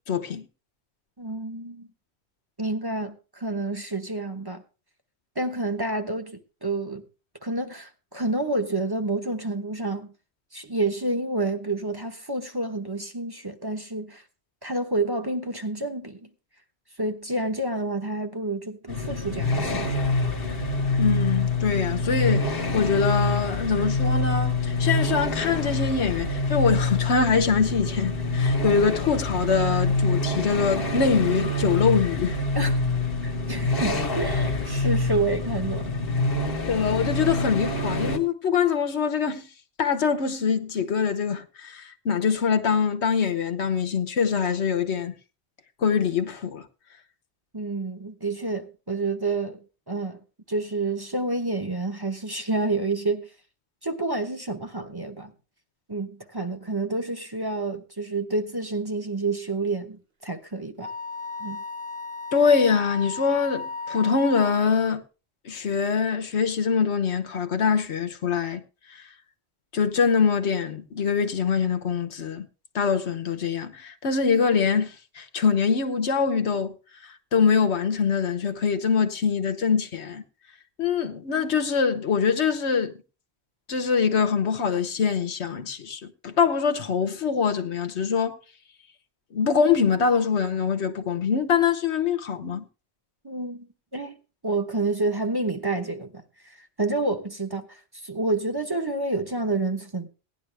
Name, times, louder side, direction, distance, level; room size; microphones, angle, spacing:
voice 1, 0.1-0.4 21.0-32.4 36.7-39.5 39.8-45.1 45.8-46.6 62.3-65.0 65.4-68.6 69.7-72.5 72.7-76.7 77.3-80.2 80.8-82.9 83.7-88.4 89.3-92.6, left 6 dB, 90° left, 1.3 m, -24 dB
voice 2, 1.2-1.9 2.6-4.6 5.4-7.0 7.4-10.1 10.5-14.2 14.6-16.3 17.0-20.1 32.5-32.8 33.2-35.9 47.5-50.2 50.5-53.3 53.8-55.3 55.9-60.9 61.4-61.6 93.2-93.7 93.9-94.2 94.4-100.1, right 2 dB, 25° right, 0.9 m, -29 dB
sound 1, 18.9-38.2, left 2 dB, 60° left, 1.5 m, -26 dB
Wind instrument woodwind instrument, 60.8-64.7, left 4 dB, 65° right, 1.6 m, -35 dB
16.5 x 10.5 x 3.4 m
omnidirectional pair, 1.1 m